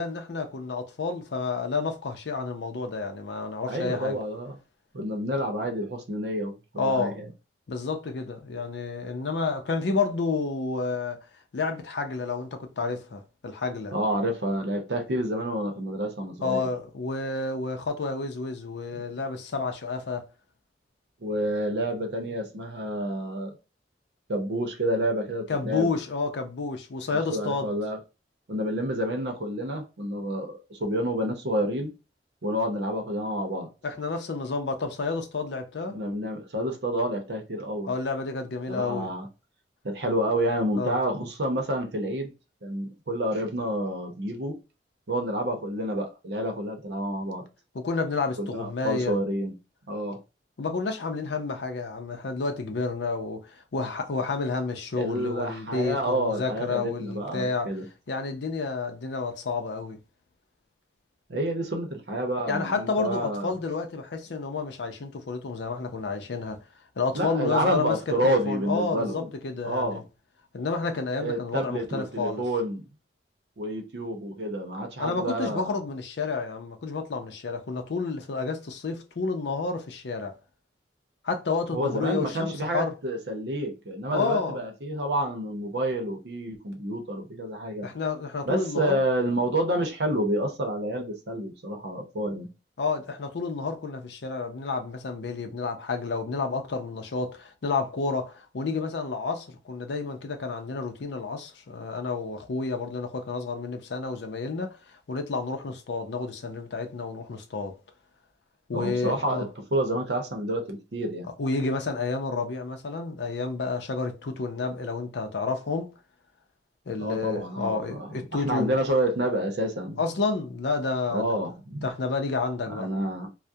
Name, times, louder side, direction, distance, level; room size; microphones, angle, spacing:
voice 1, 0.0-4.2 6.7-7.2 7.7-11.2 11.5-13.9 16.4-20.3 25.5-27.7 33.8-36.0 37.9-39.1 40.7-41.0 47.7-49.2 50.6-57.8 58.1-60.0 62.5-66.6 67.0-70.0 70.5-72.4 75.0-80.4 81.2-82.9 84.1-84.6 87.8-89.0 92.8-107.8 108.7-109.5 111.2-115.9 116.9-118.8 120.0-121.4 121.8-122.9, left 4 dB, 75° left, 0.5 m, -30 dB
voice 2, 3.7-4.6 4.9-7.3 13.9-16.7 21.2-23.6 24.3-25.9 27.1-28.0 28.5-31.9 32.4-33.7 35.9-37.9 38.7-39.3 39.8-42.3 42.6-44.6 45.1-47.4 48.4-49.5 49.9-50.2 55.0-57.8 61.3-63.5 67.1-69.3 69.6-70.0 71.2-72.8 73.6-75.8 81.7-87.9 88.4-92.5 108.7-111.3 117.0-120.0 121.1-121.9 122.7-123.3, right 1 dB, 70° right, 0.7 m, -29 dB
2.3 x 2.1 x 2.6 m
head